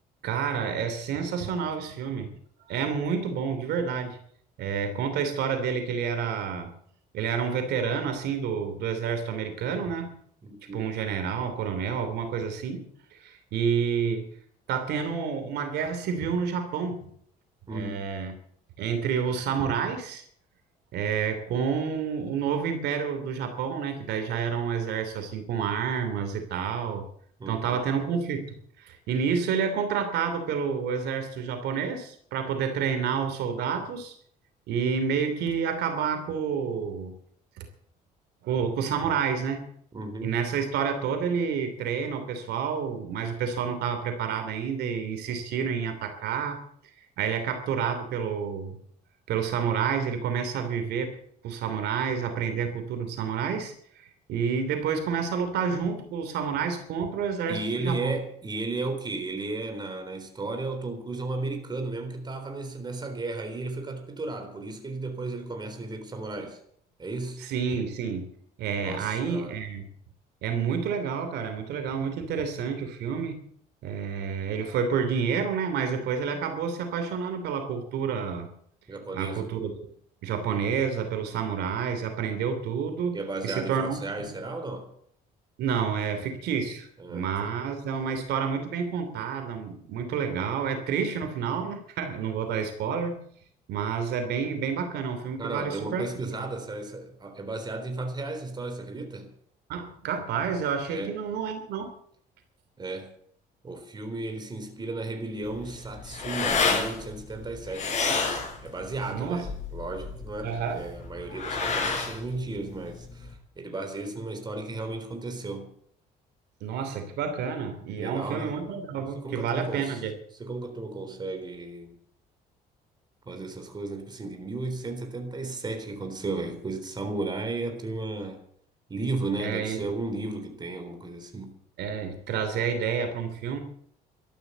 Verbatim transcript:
Cara, é sensacional esse filme. É muito bom, de verdade. É, conta a história dele que ele era, ele era um veterano assim do, do exército americano, né? Tipo um general, um coronel, alguma coisa assim. E tá tendo uma guerra civil no Japão Hum. entre os samurais é, com o novo império do Japão, né? Que daí já era um exército assim com armas e tal. Então Hum. tava tendo um conflito. E nisso ele é contratado pelo exército japonês para poder treinar os soldados e meio que acabar com, com, com os samurais, né? E Uhum. nessa história toda ele treina o pessoal, mas o pessoal não estava preparado ainda e insistiram em atacar. Aí ele é capturado pelo, pelos samurais, ele começa a viver com os samurais, aprender a cultura dos samurais e depois começa a lutar junto com os samurais contra o exército E do ele Japão. é, e ele é o quê? Ele é, na, na história, o Tom Cruise é um americano mesmo que tava nesse, nessa guerra aí, ele foi capturado. Por isso que ele depois ele começa a viver com os samurais. É isso? Sim, sim. É, Nossa aí senhora. é, é muito legal, cara, é muito legal, muito interessante o filme. É, ele foi por dinheiro, né? Mas depois ele acabou se apaixonando pela cultura, a Japonesa. cultura japonesa, pelos samurais, aprendeu E é tudo e se baseado em fatos tornou. reais, será ou não? Não, é fictício, Ah, entendi. mas é uma história muito bem contada, muito legal. É triste no final, né? Não vou dar spoiler, mas é bem, bem bacana. É um filme que Cara, vale eu dei uma super a pena. pesquisada, sério, isso é é baseado em fatos reais a história, você acredita? Ah, capaz, eu achei que não, É, não é, não. é. O filme ele se inspira na rebelião Satsuma de mil oitocentos e setenta e sete. É baseado, né? Nossa. Lógico que não é, é, a Aham. maioria das coisas podem ser mentiras, mas ele baseia-se numa história que realmente aconteceu. Nossa, que bacana. E é um Legal, filme né? muito Não sei legal, como que que a vale turma, a pena cons... não ver. sei como que a turma consegue fazer essas coisas, né? Tipo assim, de mil oitocentos e setenta e sete que aconteceu, velho. Coisa de samurai, a turma. Livro, né? Deve ser É, algum livro que tem, alguma coisa assim. é, trazer a ideia para um filme.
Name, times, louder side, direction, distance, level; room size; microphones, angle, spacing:
voice 1, 0.2-2.3 2.7-4.2 4.6-6.7 7.1-10.1 10.7-14.3 14.7-17.1 17.7-18.3 18.8-20.2 20.9-27.0 27.4-34.1 34.7-37.2 37.6-37.7 38.4-39.6 40.2-46.6 47.2-48.8 49.3-51.2 51.4-58.1 67.4-68.3 68.6-69.8 70.4-73.4 73.8-78.5 79.1-79.9 80.2-84.3 85.6-93.2 93.7-96.2 99.7-101.9 109.1-109.5 110.4-110.8 116.6-120.1 129.4-129.9 131.8-133.6, right 6 dB, 80° right, 3.0 m, -29 dB
voice 2, 10.4-10.8 17.7-18.0 27.4-27.8 39.9-40.3 57.5-66.6 67.0-67.5 68.8-69.5 78.9-79.5 83.1-84.9 87.0-87.5 95.4-99.3 100.9-101.2 102.8-103.1 103.6-108.0 108.6-115.7 118.0-118.5 119.0-120.0 120.4-121.9 123.3-128.4 128.9-131.5, right 3 dB, 25° right, 3.9 m, -34 dB
sound 1, 105.4-113.3, left 4 dB, 40° left, 6.3 m, -30 dB
13.0 x 12.0 x 8.1 m
cardioid pair, 110°, 17 cm